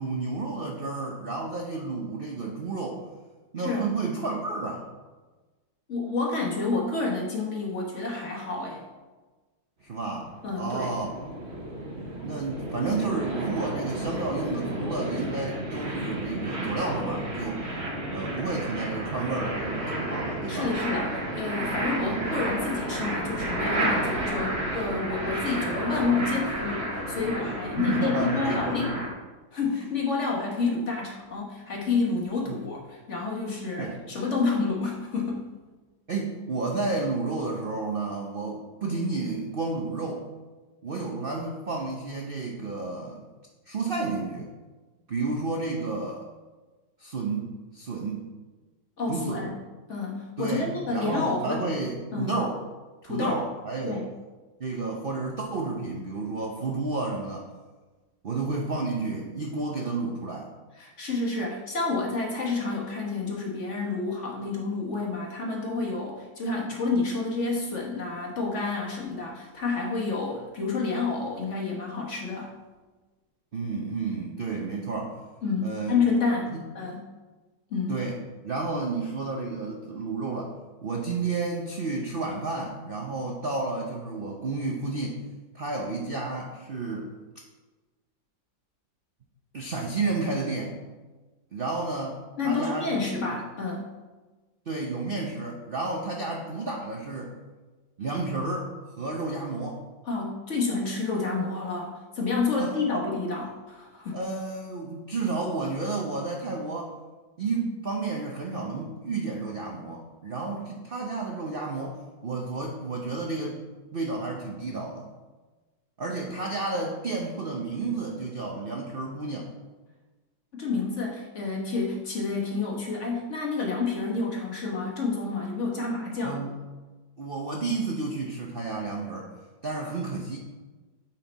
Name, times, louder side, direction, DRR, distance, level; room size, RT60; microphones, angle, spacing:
voice 1, 0.0-3.0 3.5-4.8 9.8-11.3 12.2-17.6 18.1-20.8 22.0-22.3 27.8-29.0 32.5-32.6 33.7-34.0 36.1-40.3 40.8-43.2 43.7-44.5 45.1-46.3 47.0-48.3 49.1-49.5 50.4-52.6 53.1-54.0 54.6-57.5 58.2-60.5 73.5-75.2 75.6-76.0 76.5-76.7 77.9-78.2 78.4-80.5 80.8-85.2 85.5-87.1 89.5-90.7 91.5-92.2 92.4-93.3 94.7-97.3 98.0-99.8 102.6-103.2 104.1-106.9 107.4-113.6 113.9-115.0 116.0-119.5 126.2-126.6 127.2-129.3 129.6-130.4, right 3 dB, 80° right, 0 dB, 0.5 m, -31 dB
voice 2, 5.9-8.8 10.4-10.9 20.5-28.9 29.5-35.5 49.0-49.5 49.9-51.6 52.1-52.3 53.0-53.4 53.8-54.1 60.8-72.5 75.4-77.1 77.7-78.0 92.4-93.9 100.0-104.2 120.5-126.4, left 4 dB, 45° left, -2 dB, 1.5 m, -29 dB
sound 1, 10.2-29.1, right 1 dB, 40° right, 1.3 m, -31 dB
9.3 x 4.5 x 4.0 m, 1.3 s
omnidirectional pair, 2.0 m